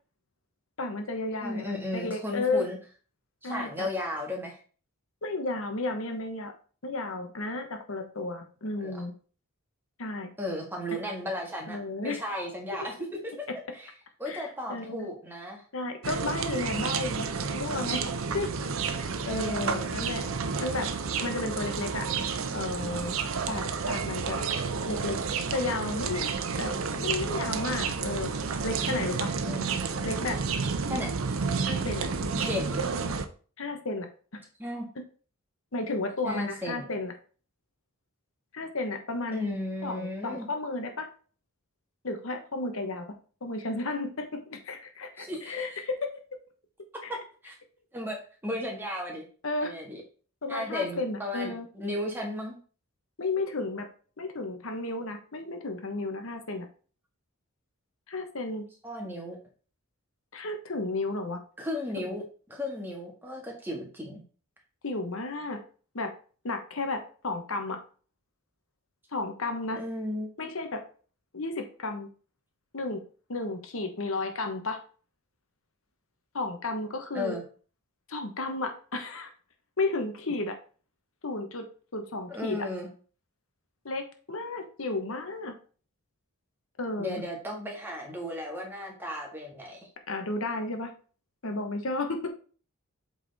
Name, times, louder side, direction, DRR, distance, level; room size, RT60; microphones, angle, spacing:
voice 1, 0.8-2.6 3.4-3.9 5.2-6.5 6.8-9.1 10.0-10.3 11.7-12.2 12.8-12.9 13.5-13.6 14.3-15.1 15.7-17.3 17.5-18.5 18.9-20.2 20.6-20.9 21.2-22.1 22.5-23.1 23.5-24.4 24.9-25.2 25.5-26.3 26.6-28.3 28.6-29.3 30.0-30.4 31.6-32.1 33.6-34.1 34.3-34.4 35.0-35.1 35.7-37.1 38.5-39.5 39.8-41.1 42.0-43.1 43.4-46.1 47.0-47.2 49.4-49.7 50.4-51.7 53.2-53.9 54.2-56.7 58.1-58.6 60.3-61.4 62.0-62.1 64.8-65.6 65.9-66.1 66.4-67.8 69.1-69.8 70.4-70.8 71.3-72.1 72.7-73.0 73.3-74.8 76.3-77.4 78.1-79.3 79.8-80.6 81.2-81.6 81.9-82.7 83.8-85.5 86.8-87.2 90.1-90.9 91.4-92.4, left 2 dB, 65° left, 6 dB, 1.1 m, -33 dB
voice 2, 1.4-2.8 3.4-4.5 8.8-9.0 10.4-12.9 13.7-13.9 14.2-15.6 19.3-19.9 29.4-30.2 30.8-31.1 32.4-32.9 34.6-34.8 36.2-36.8 39.3-40.5 45.2-45.8 47.4-47.5 47.9-49.2 49.6-50.0 50.5-52.6 58.8-59.4 61.6-62.2 62.5-64.2 69.7-70.3 77.1-77.4 82.3-82.9 87.0-89.8, left 1 dB, 10° right, 0 dB, 1.7 m, -35 dB
sound 1, 16.0-33.3, right 5 dB, 65° right, 0.7 m, -31 dB
7.8 x 4.0 x 4.1 m, 0.40 s
head